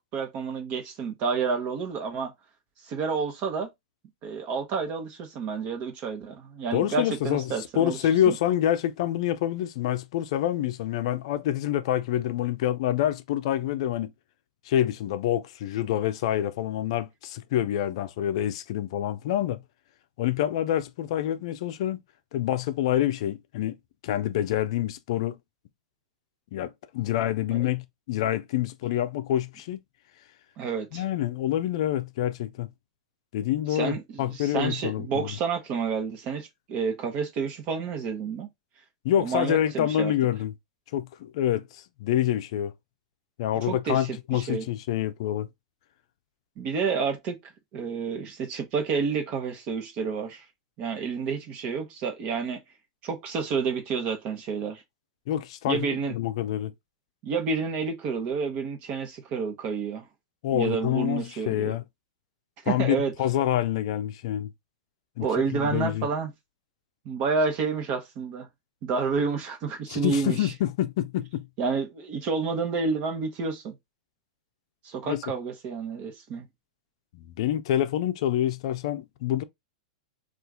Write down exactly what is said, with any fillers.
bırakmamanı geçtim. Daha yararlı olurdu ama sigara olsa da e, altı ayda alışırsın bence ya da üç ayda. Yani Doğru söylüyorsun. gerçekten Sen istersen sporu alışırsın. seviyorsan gerçekten bunu yapabilirsin. Ben sporu seven bir insanım. Yani ben atletizm de takip ederim. Olimpiyatlarda her sporu takip ederim. Hani şey dışında boks, judo vesaire falan onlar sıkıyor bir yerden sonra ya da eskrim falan filan da. Olimpiyatlarda her sporu takip etmeye çalışıyorum. Tabii basketbol ayrı bir şey. Hani kendi becerdiğim bir sporu ya, icra edebilmek, icra ettiğim bir sporu yapmak hoş bir şey. Evet. Yani olabilir evet gerçekten. Dediğin doğru. Sen Hak sen veriyorum şey, sana bu konuda. bokstan aklıma geldi. Sen hiç e, kafes dövüşü falan izledin mi? Yok sadece Manyakça bir şey reklamlarını artık. gördüm. Çok evet delice bir şey o. Yani orada Çok kan dehşet bir çıkması için şey. şey yapıyorlar. Bir de artık e, işte çıplak elli kafes dövüşleri var. Yani elinde hiçbir şey yoksa yani çok kısa sürede bitiyor zaten şeyler. Yok hiç Ya takip etmedim birinin o kadarı. ya birinin eli kırılıyor ya birinin çenesi kırıl kayıyor. O Ya da burnu inanılmaz bir şey söylüyor. ya. Tam bir Evet. pazar haline gelmiş yani. Hani O çıplak eldivenler dövücü. falan bayağı şeymiş aslında. Darbe yumuşatmak için iyiymiş. Yani hiç olmadığında eldiven bitiyorsun. Sokak Neyse. kavgası yani resmi. Benim telefonum çalıyor. İstersen burada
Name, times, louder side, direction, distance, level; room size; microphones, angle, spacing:
voice 1, 0.1-2.3 2.8-3.7 4.2-8.0 8.3-8.4 30.6-31.0 33.7-38.5 39.2-40.1 43.7-44.7 46.6-47.4 47.7-50.4 50.8-52.6 53.0-54.8 55.7-56.2 57.2-60.1 60.5-61.7 62.6-63.1 65.2-66.3 67.0-68.5 68.8-70.5 71.6-73.8 74.8-76.5, right 5 dB, 40° right, 1.0 m, -29 dB
voice 2, 6.7-14.1 14.7-19.6 20.2-22.0 22.3-23.8 24.0-25.4 26.5-29.8 30.9-32.7 33.3-35.4 39.0-40.5 40.9-42.7 43.4-45.5 55.3-56.7 60.4-61.8 62.7-64.5 65.2-65.3 65.5-66.1 69.9-71.5 75.0-75.2 77.4-79.4, left 11 dB, 60° left, 0.4 m, -27 dB
2.9 x 2.4 x 3.5 m
hypercardioid pair, 140°, 4 cm